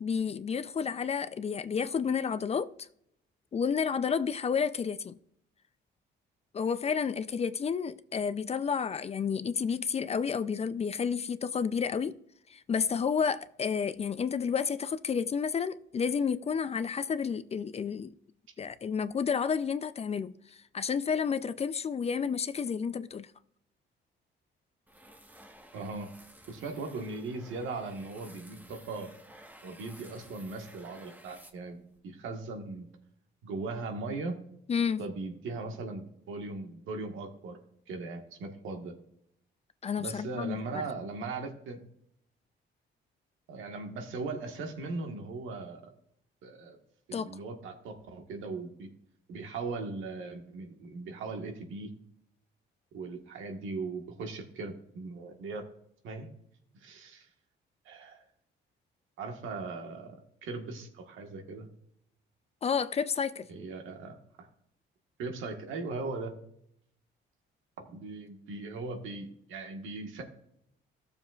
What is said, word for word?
بي بيدخل على بي بياخد من العضلات، ومن العضلات بيحولها لكرياتين. هو فعلا الكرياتين آه، بيطلع يعني اي تي بي كتير قوي، او بيطل بيخلي فيه طاقة كبيرة قوي. بس هو آه، يعني انت دلوقتي هتاخد كرياتين مثلا، لازم يكون على حسب ال ال ال المجهود العضلي اللي انت هتعمله، عشان فعلا ما يتراكمش ويعمل مشاكل زي اللي انت بتقولها. اها، وسمعت برضه ان ليه زياده على ان هو بيديك طاقه، هو بيدي اصلا مسل العضله بتاعتك، يعني بيخزن جواها ميه، امم فبيديها مثلا فوليوم فوليوم اكبر كده، يعني سمعت الحوار ده. انا بس بصراحة مش لما عارفة. انا لما انا عرفت، يعني بس هو الاساس منه ان هو في اللي طاقة. هو بتاع الطاقه وكده، وبي- وبيحول آه، من- بيحول اي تي بي والحاجات دي، وبيخش في كيرف اللي هي اسمها ايه، عارفه، كيربس او حاجه زي كده. اه، كريب سايكل. هي ويب سايت، ايوه هو ده. بي بي هو بي يعني بيساعد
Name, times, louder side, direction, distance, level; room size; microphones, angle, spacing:
voice 1, 0.0-2.9 3.5-5.2 6.5-12.2 12.5-18.1 18.6-20.3 20.7-23.3 34.7-35.0 39.8-40.8 47.1-47.4 62.6-63.5, left 6 dB, 30° left, 0.4 m, -31 dB
sound 1, 24.9-32.0, right 1 dB, 10° right, 1.0 m, -54 dB
voice 2, 25.7-26.1 26.5-29.1 29.6-32.9 33.4-34.4 35.0-37.6 37.9-38.9 40.0-41.8 43.5-45.9 46.4-46.8 47.1-48.9 49.3-51.9 52.9-55.6 56.0-56.3 56.7-57.3 57.8-58.2 59.2-61.7 63.5-64.5 65.2-66.4 67.8-70.2, right 3 dB, 85° right, 1.4 m, -39 dB
13.5 x 6.9 x 2.4 m
cardioid pair, 90°, 20 cm